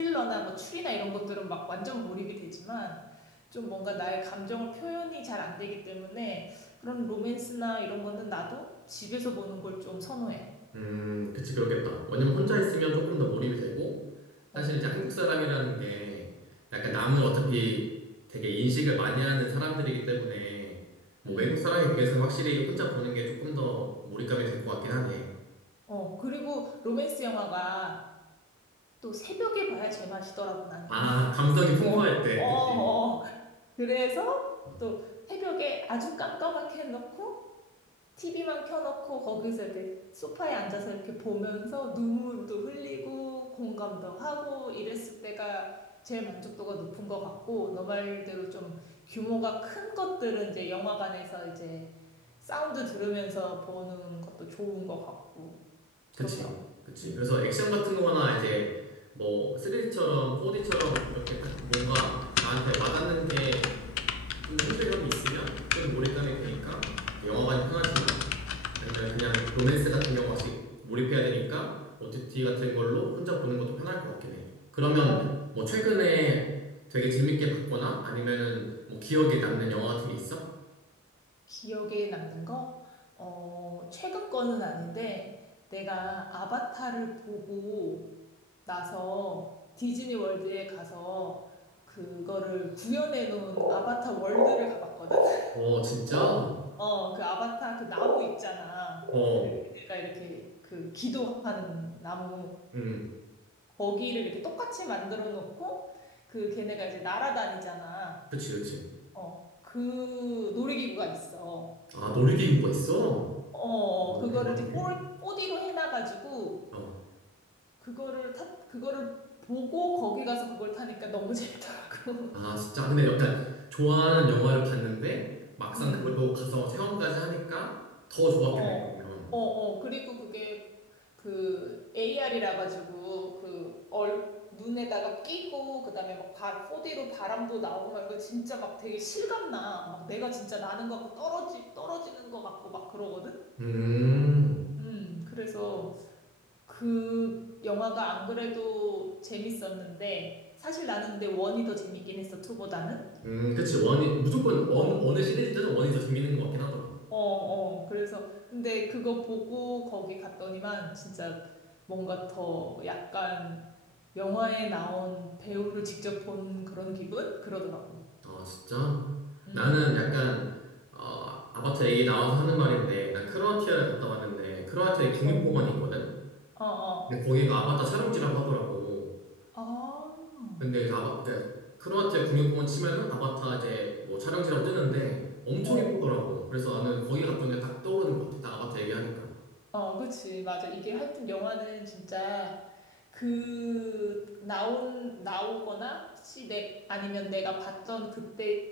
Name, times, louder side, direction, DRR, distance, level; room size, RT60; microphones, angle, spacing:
voice 1, 0.0-10.5 12.5-12.7 14.5-14.9 21.2-21.6 25.9-28.0 29.0-31.3 31.8-32.0 32.4-33.3 33.8-34.4 34.8-35.0 35.3-37.3 38.2-39.9 40.2-45.7 46.0-51.9 52.5-55.6 56.2-56.5 57.0-57.2 75.1-75.2 81.5-82.7 83.2-85.3 85.7-88.0 88.7-89.5 89.8-91.4 91.9-95.6 96.8-99.1 99.4-100.4 100.7-102.5 103.8-105.8 106.3-108.2 109.1-111.7 113.5-116.6 117.8-119.1 119.5-122.3 125.7-126.1 128.5-128.9 129.3-130.6 131.2-134.2 134.5-143.4 144.8-145.9 146.7-147.4 147.6-150.3 150.6-153.0 154.8-154.9 157.1-161.4 161.9-163.6 164.1-168.0 169.5-169.8 173.7-173.8 175.2-175.7 176.6-177.1 179.5-180.7 185.6-186.0 189.7-192.5 193.1-198.5, left 1 dB, 15° left, 1 dB, 0.8 m, -34 dB
voice 2, 10.7-13.9 14.5-16.3 16.7-17.8 18.3-20.8 21.2-25.2 30.9-32.4 32.7-32.8 56.2-56.5 57.0-58.7 59.1-62.1 62.4-63.7 64.4-66.8 67.2-68.1 68.8-70.6 70.8-71.7 72.0-74.4 74.7-75.2 75.5-76.4 76.9-80.4 95.5-96.5 99.1-99.5 102.7-103.0 108.3-108.8 111.9-113.3 114.1-114.8 116.7-116.9 122.3-125.2 125.6-127.7 128.1-129.3 143.6-144.6 153.2-156.9 168.2-169.1 169.5-170.4 170.9-176.1 177.1-179.1 180.6-181.4 181.8-189.3, right 1 dB, 70° right, 0 dB, 1.6 m, -28 dB
sound 1, 60.6-70.5, left 7 dB, 75° left, 0.4 m, -34 dB
sound 2, 92.8-92.9 93.5-93.8 94.3-94.6 95.1-95.3 96.1-96.3 97.2-97.3 97.9-98.4 99.0-99.2, equal, 85° right, 1.2 m, -25 dB
5.7 x 5.4 x 3.6 m, 1.1 s
head